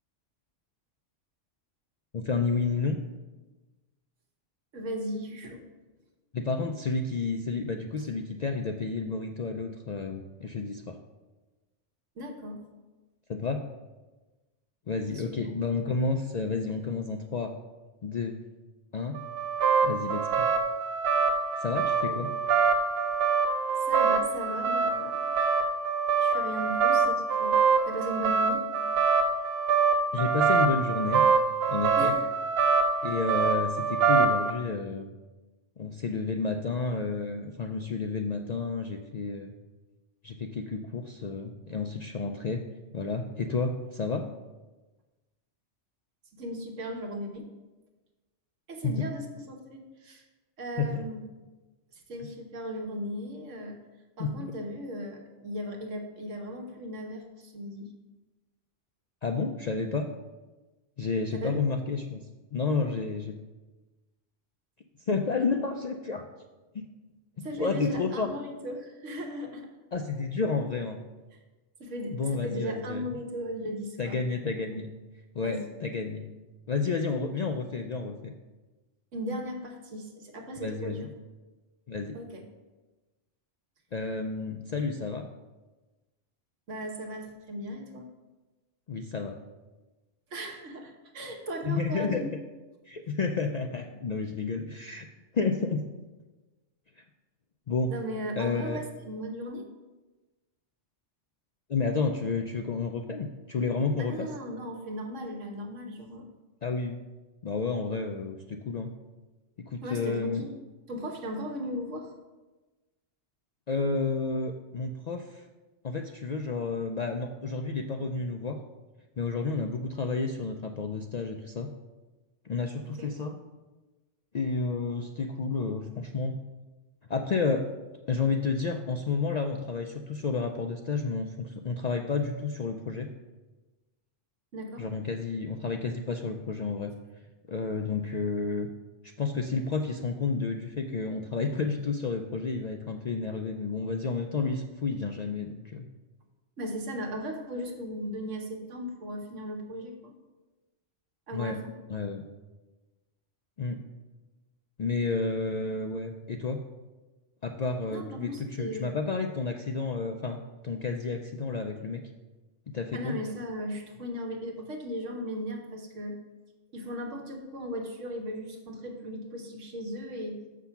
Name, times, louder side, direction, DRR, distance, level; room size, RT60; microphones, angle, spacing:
voice 1, 2.1-3.0 6.3-11.0 13.3-13.6 14.9-17.5 18.0-18.4 18.9-19.2 19.8-20.5 21.6-22.3 30.1-31.2 31.7-32.1 33.0-35.1 35.8-39.5 40.2-42.6 42.9-44.3 48.8-49.1 50.8-51.1 52.2-52.3 54.2-54.6 59.2-60.1 61.0-62.3 62.5-63.4 65.1-66.2 66.7-66.9 67.4-68.3 69.9-71.0 72.1-73.1 74.0-74.9 75.3-76.3 76.7-78.3 80.6-81.0 81.9-82.2 83.9-85.3 88.9-89.4 91.6-92.3 92.9-95.1 95.3-95.9 97.0-97.1 97.7-97.9 98.4-98.8 101.7-104.3 106.6-107.0 107.4-108.9 109.6-110.4 113.7-115.5 115.8-118.6 119.2-121.7 122.4-123.4 124.3-126.4 127.1-127.7 128.1-133.1 134.8-136.9 137.5-138.7 139.0-145.9 151.3-151.6 151.9-152.2 153.6-153.8 154.8-156.6 157.4-160.4 160.6-162.0 162.7-163.2, left 4 dB, 60° left, 4 dB, 0.4 m, -31 dB
voice 2, 4.7-5.6 12.2-12.7 15.1-15.5 22.1-22.2 23.9-25.3 26.2-28.6 32.0-32.3 46.3-47.5 48.7-50.2 50.6-51.2 51.9-53.8 54.2-57.9 61.3-61.6 67.4-69.7 71.8-74.2 74.7-74.8 75.4-75.7 79.1-81.1 82.1-82.4 86.7-88.1 90.3-92.3 97.9-99.7 104.0-106.2 109.8-110.5 110.9-112.1 134.5-134.8 146.6-150.1 151.3-151.7 157.9-158.9 162.9-166.2 166.7-170.4, equal, 85° right, 3 dB, 1.5 m, -37 dB
sound 1, 19.1-34.5, right 5 dB, 60° right, 1.0 m, -25 dB
7.0 x 6.0 x 5.7 m, 1.2 s
omnidirectional pair, 1.2 m